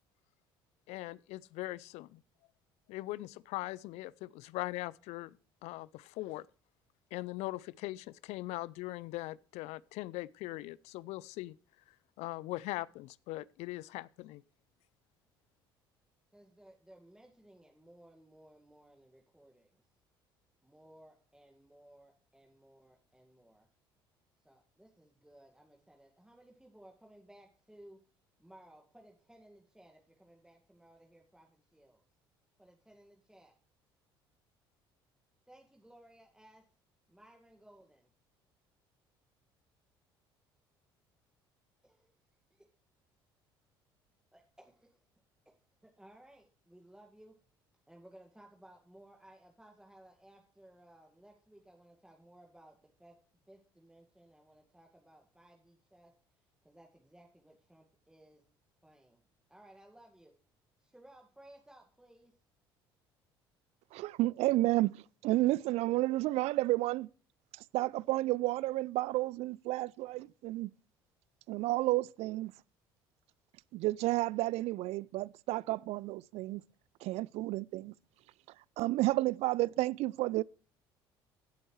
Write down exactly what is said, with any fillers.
And it's very soon. It wouldn't surprise me if it was right after uh, the fourth, and the notifications came out during that uh, ten-day period. So we'll see uh, what happens, but it is happening. Because they're, they're mentioning it more and more and more in the recordings. More and more and more and more. So this is good. I'm excited. How many people are coming back tomorrow? Put a ten in the chat if you're coming back tomorrow to hear Prophet Shields. Put a ten in the chat. Thank you, Gloria S. Myron Golden. All right. We love you. And we're going to talk about more. I, Apostle Hyla, after uh, next week, I want to talk more about the fifth, fifth dimension. I want to talk about five D chess, because that's exactly what Trump is playing. All right, I love you. Sherelle, pray us out, please. Amen. And listen, I want to just remind everyone, stock up on your water and bottles and flashlights and, and all those things. Just to have that anyway, but stock up on those things. Canned food and things. Um, Heavenly Father, thank you for the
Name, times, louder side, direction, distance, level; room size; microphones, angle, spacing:
voice 1, 0.9-2.2 2.9-5.4 5.6-6.5 7.1-11.6 12.2-14.4, left 18 dB, 65° left, 0.5 m, -40 dB
voice 2, 16.3-19.8 20.6-23.7 24.4-28.0 28.4-32.0 32.6-33.6 35.5-36.6 37.1-38.1 41.8-42.1 42.5-42.7 44.3-45.0 45.5-45.6 45.8-47.4 47.9-53.2 53.5-56.1 56.6-58.4 58.8-59.2 59.5-60.3 60.8-62.3, right 1 dB, 5° right, 2.0 m, -59 dB
voice 3, 63.9-67.1 67.7-70.7 71.5-72.5 73.7-76.6 77.0-77.9 78.8-80.4, right 18 dB, 60° right, 0.4 m, -31 dB
16.5 x 7.9 x 3.2 m
hypercardioid pair, 60°, 12 cm